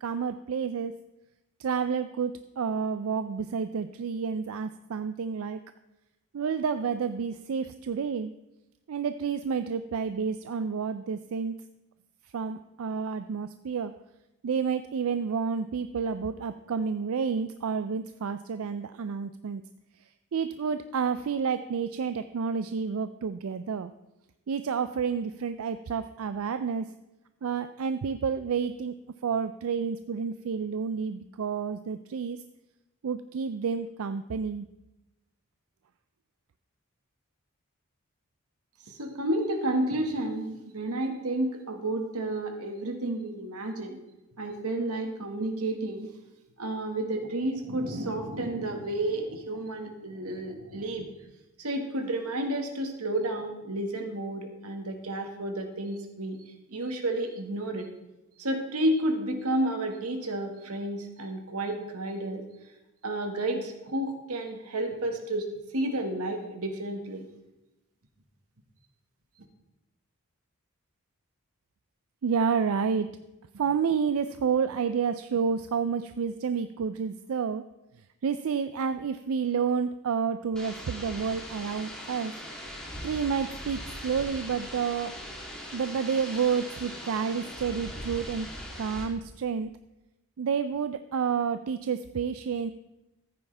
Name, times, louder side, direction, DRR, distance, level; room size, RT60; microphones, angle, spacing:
voice 1, 0.0-1.0 1.6-5.6 6.3-8.3 8.9-11.6 12.3-13.9 14.4-19.6 20.0-23.9 24.5-26.9 27.4-28.9 29.2-32.4 33.0-34.7 72.2-73.2 73.5-77.6 78.2-82.3 83.0-85.1 85.7-88.5 88.8-89.7 90.4-92.7, right 6 dB, 70° right, 11 dB, 0.4 m, -30 dB
voice 2, 38.9-44.0 44.4-46.1 46.6-51.1 51.6-56.4 56.7-57.9 58.4-62.4 63.0-65.4 65.7-67.2, right 1 dB, 90° right, 4 dB, 1.6 m, -31 dB
newjersey OC musicpier rear, 80.6-89.0, equal, 5° left, 2.4 m, -40 dB
14.0 x 9.2 x 3.4 m, 0.97 s
head